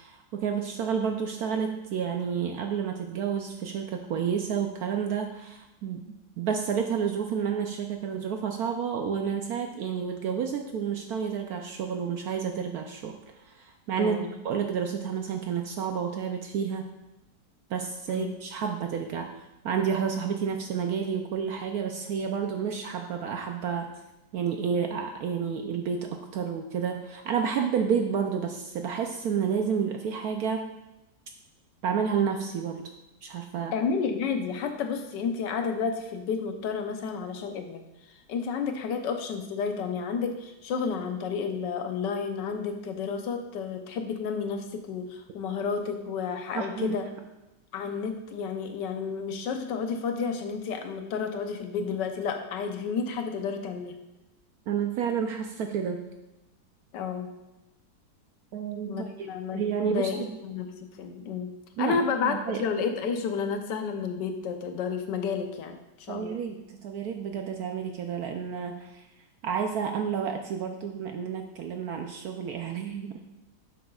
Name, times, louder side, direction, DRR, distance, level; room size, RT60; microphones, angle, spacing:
voice 1, 0.0-13.2 13.5-16.9 17.7-23.9 24.3-30.7 31.8-32.9 33.2-33.7 46.5-47.0 54.7-56.0 58.5-59.3 59.5-60.1 61.8-62.6 66.1-69.0 69.4-73.4, right 7 dB, 70° right, 4 dB, 1.0 m, -30 dB
voice 2, 14.0-14.3 18.1-18.3 33.7-37.8 38.3-47.1 47.7-54.0 56.9-57.3 58.9-60.7 61.0-66.4, left 5 dB, 80° left, 6 dB, 1.4 m, -31 dB
9.5 x 7.7 x 2.3 m, 0.95 s
omnidirectional pair, 1.9 m